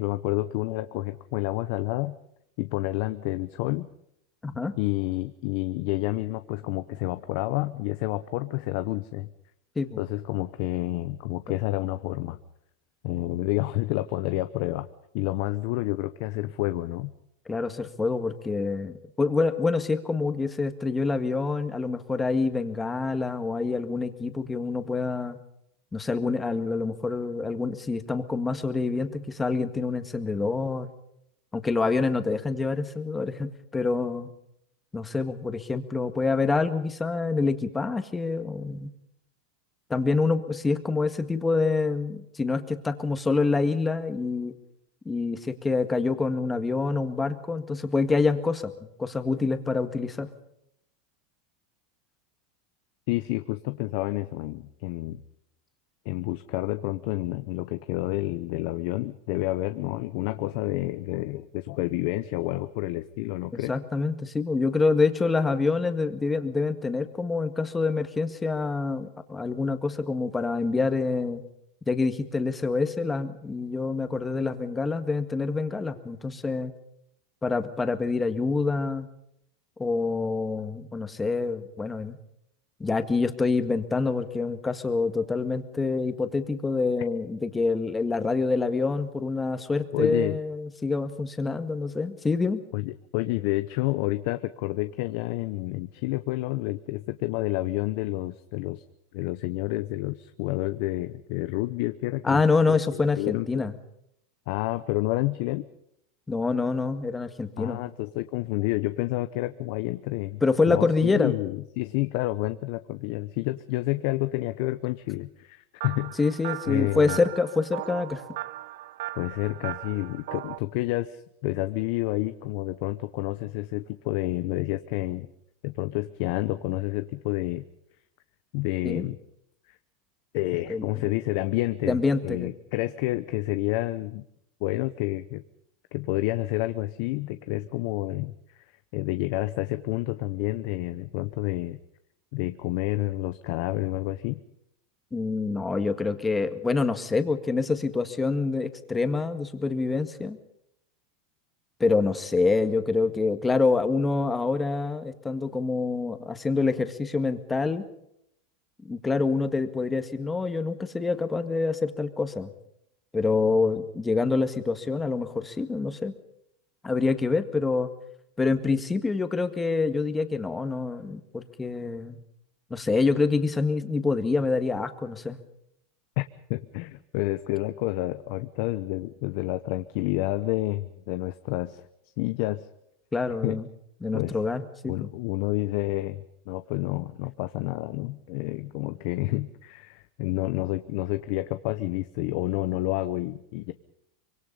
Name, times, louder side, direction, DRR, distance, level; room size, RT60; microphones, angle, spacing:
voice 1, 0.0-2.2 2.6-3.9 4.8-9.3 10.0-12.4 13.0-14.9 15.1-17.1 53.1-55.2 56.0-63.7 89.9-90.4 92.7-98.8 99.1-102.4 103.2-103.5 104.5-105.7 107.6-110.4 110.7-116.1 116.7-117.2 119.1-125.3 125.6-127.6 128.5-129.1 129.7-129.8 130.3-132.0 132.2-134.2 134.6-135.4 135.9-138.6 138.9-141.8 142.3-144.4 176.2-176.3 176.5-181.9 182.2-182.7 183.4-183.6 184.1-184.4 184.8-193.7, left 18 dB, 60° left, 11 dB, 0.8 m, -29 dB
voice 2, 4.4-4.8 9.7-10.0 17.5-25.4 25.9-30.9 31.5-34.3 34.9-38.9 39.9-44.5 45.0-50.3 63.7-71.4 71.8-76.7 77.4-79.1 79.8-82.2 82.8-92.6 102.2-103.7 106.3-107.8 110.4-111.3 116.2-118.2 128.8-129.0 130.7-130.8 131.8-132.5 145.1-150.4 151.8-157.9 158.8-162.5 163.1-166.1 166.8-167.9 168.4-172.2 172.7-175.4 183.1-183.7 184.0-185.1, left 4 dB, 15° left, 8 dB, 1.8 m, -26 dB
sound 1, 115.8-120.6, right 15 dB, 75° right, 0.8 m, -37 dB
25.0 x 23.0 x 5.5 m, 0.76 s
supercardioid pair, 135°, 0 cm